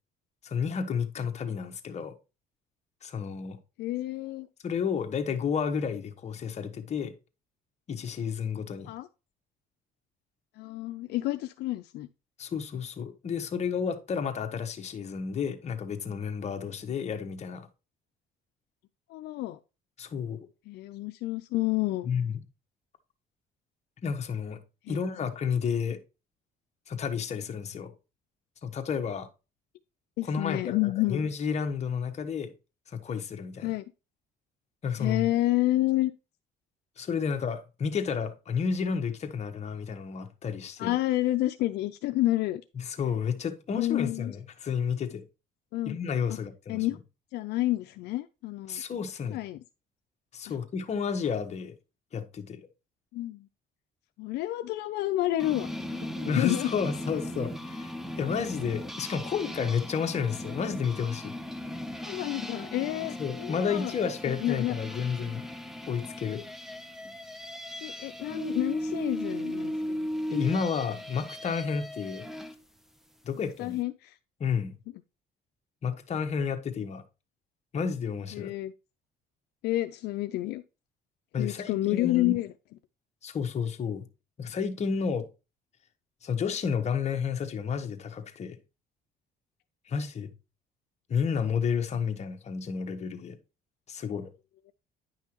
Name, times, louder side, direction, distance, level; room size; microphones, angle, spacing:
voice 1, 0.4-2.2 3.0-3.6 4.6-7.2 7.9-8.9 12.4-17.7 20.0-20.5 22.0-22.4 24.0-24.6 24.9-26.0 26.9-27.9 28.6-29.3 30.3-32.5 32.9-33.7 34.8-35.3 37.0-40.9 42.9-45.2 45.8-46.9 48.7-49.4 50.3-51.7 52.1-52.6 56.3-61.3 63.2-65.4 65.9-66.4 70.3-72.3 73.2-73.8 74.4-74.8 75.8-77.0 77.7-78.5 81.3-82.3 83.2-84.1 84.4-85.3 86.2-88.6 89.9-90.3 91.1-93.4 93.9-94.3, left 6 dB, 40° left, 1.2 m, -31 dB
voice 2, 3.8-4.5 8.9-9.1 10.6-12.1 19.1-19.6 20.7-22.1 24.8-25.0 30.2-31.2 33.6-33.8 35.0-36.1 40.8-42.6 43.7-44.3 45.7-46.0 46.3-46.4 46.7-47.0 47.3-48.8 49.3-49.6 50.5-50.6 53.1-53.5 54.2-55.7 56.1-56.7 62.0-63.9 64.4-64.8 67.8-70.1 73.6-74.2 78.3-78.7 79.6-80.6 81.3-82.5, left 16 dB, 75° left, 0.5 m, -29 dB
sound 1, 55.4-72.6, equal, ahead, 0.7 m, -37 dB
9.7 x 5.6 x 3.0 m
cardioid pair, 110°, 17 cm